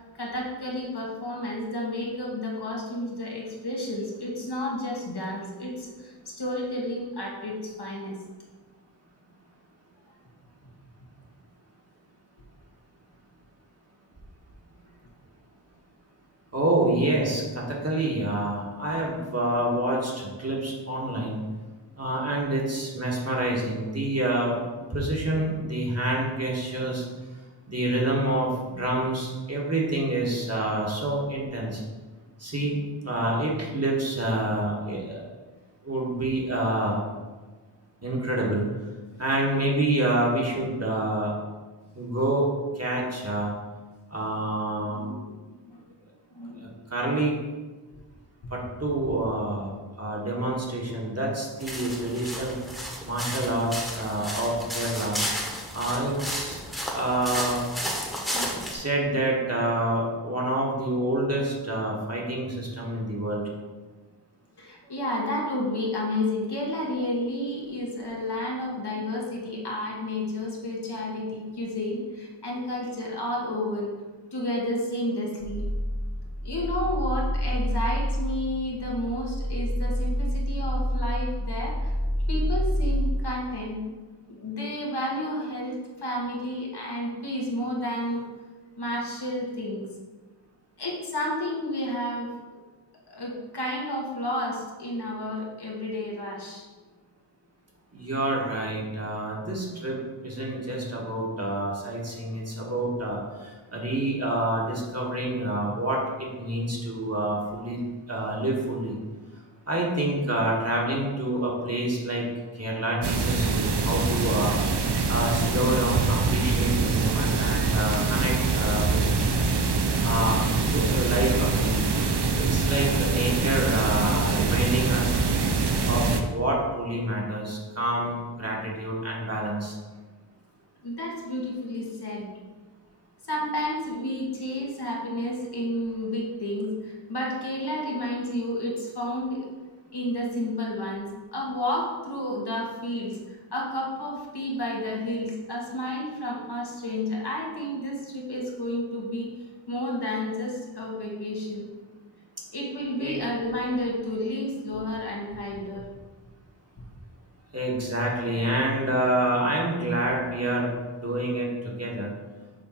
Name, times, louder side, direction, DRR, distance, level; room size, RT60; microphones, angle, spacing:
voice 1, 0.0-8.2 45.0-45.3 45.7-45.8 46.4-46.7 58.3-58.5 64.6-73.9 74.3-75.6 76.4-81.9 82.3-83.8 84.3-88.2 88.8-89.9 90.8-92.3 93.1-96.7 130.8-132.3 133.3-139.4 139.9-149.3 149.7-151.6 152.5-155.9, left 1 dB, 60° left, -2 dB, 1.3 m, -31 dB
voice 2, 16.5-21.4 22.0-24.6 24.9-27.0 27.7-31.8 32.4-35.2 35.8-37.0 38.0-38.7 39.2-41.3 42.0-42.5 42.8-43.5 44.1-45.0 46.6-47.3 48.5-49.7 50.0-52.5 53.0-55.2 55.7-56.6 56.9-57.6 58.7-63.4 97.9-100.0 100.2-103.2 103.7-106.0 106.4-107.8 108.1-109.0 109.7-112.2 112.6-114.5 115.1-119.0 120.0-120.4 120.7-121.8 122.3-125.2 125.9-129.7 153.0-153.2 157.5-162.1, right 1 dB, 35° right, -3 dB, 1.4 m, -27 dB
sound 1, 51.6-58.8, equal, ahead, 1.2 m, -33 dB
sound 2, 75.4-83.1, equal, 15° left, 0.8 m, -28 dB
sound 3, 113.0-126.2, right 4 dB, 65° right, 0.6 m, -24 dB
6.6 x 3.5 x 4.3 m, 1.3 s
wide cardioid pair, 70°, 44 cm